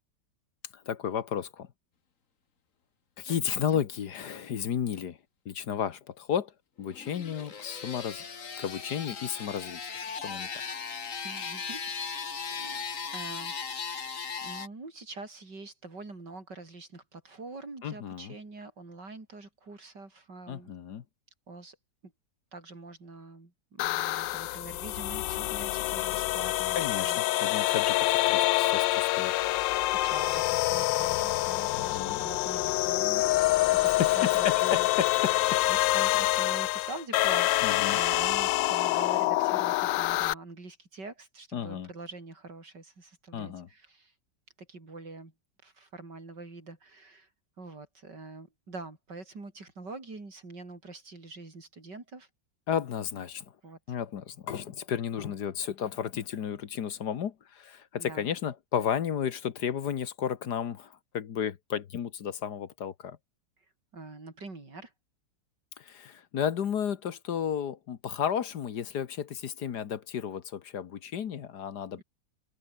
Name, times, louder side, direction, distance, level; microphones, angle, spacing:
voice 1, 0.7-1.7 3.2-5.2 5.4-6.5 6.8-8.2 8.6-10.5 17.8-18.3 20.5-21.0 26.7-27.1 27.4-29.3 31.7-32.2 34.0-35.6 37.6-38.0 41.5-41.9 43.3-43.7 52.7-53.4 53.9-63.2 65.8-72.0, left 8 dB, 65° left, 1.7 m, -33 dB
sound 1, 6.9-14.7, left 6 dB, 45° left, 2.0 m, -37 dB
voice 2, 11.2-11.9 12.5-20.7 21.5-21.8 22.0-22.1 22.5-27.2 29.7-34.9 35.7-44.1 44.7-45.3 45.6-47.3 47.6-52.3 53.6-53.8 58.0-58.3 63.9-64.9 72.0-72.1, right 3 dB, 70° right, 5.5 m, -45 dB
sound 2, 23.8-40.3, left 17 dB, 85° left, 1.3 m, -26 dB
omnidirectional pair, 1.9 m